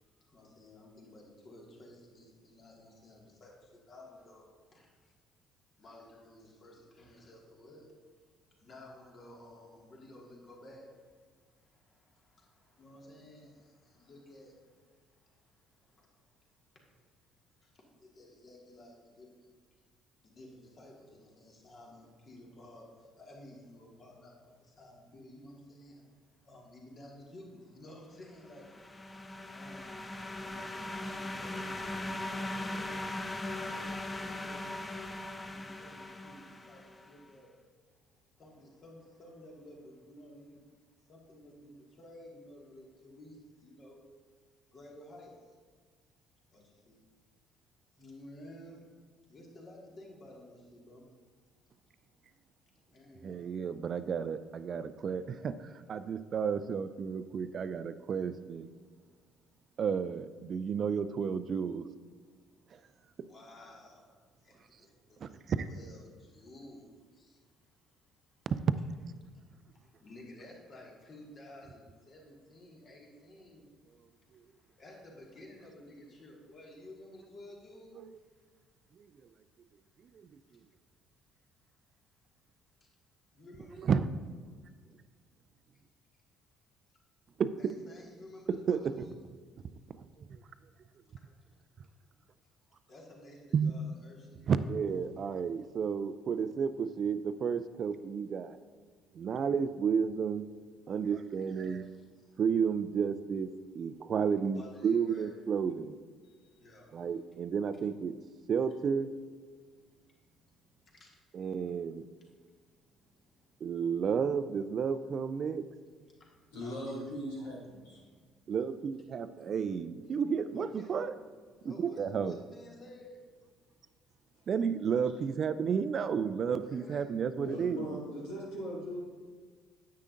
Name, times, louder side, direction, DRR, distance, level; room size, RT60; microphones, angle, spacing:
voice 1, 0.3-5.1 5.8-8.0 8.6-16.5 17.6-19.5 20.2-28.7 29.5-30.0 30.3-33.0 33.5-37.5 38.1-40.6 41.0-44.1 44.7-45.6 46.5-47.0 47.9-48.8 49.3-51.1 52.9-53.5 63.3-65.4 65.6-68.4 69.2-69.4 69.8-73.7 73.9-78.3 82.8-82.9 83.3-83.8 87.6-89.2 92.9-94.5 100.9-102.3 104.5-105.3 106.2-107.1 109.5-111.2 112.2-113.7 115.8-117.5 117.8-118.2 118.5-118.6 119.4-119.7 120.5-120.9 121.6-123.2 126.6-127.0 127.4-128.0 128.5-128.7, left 1 dB, 45° left, -1 dB, 1.9 m, -54 dB
sound 1, 28.5-37.1, left 1 dB, 20° left, 0.6 m, -39 dB
voice 2, 53.2-58.7 59.8-61.9 62.7-62.8 63.2-63.3 65.2-65.7 68.5-68.6 80.1-80.4 83.8-84.1 87.4-87.7 88.5-88.9 90.0-90.4 93.5-93.7 94.5-98.6 99.1-100.5 100.9-101.9 102.4-106.0 106.9-108.2 108.5-109.1 111.3-112.1 113.6-115.7 118.5-121.1 121.6-122.4 124.5-128.0, right 6 dB, 50° right, 12 dB, 0.4 m, -32 dB
voice 3, 116.5-118.0 127.3-129.0, equal, 75° left, -5 dB, 2.3 m, -39 dB
9.7 x 8.4 x 2.5 m, 1.5 s
hypercardioid pair, 55°, 0 cm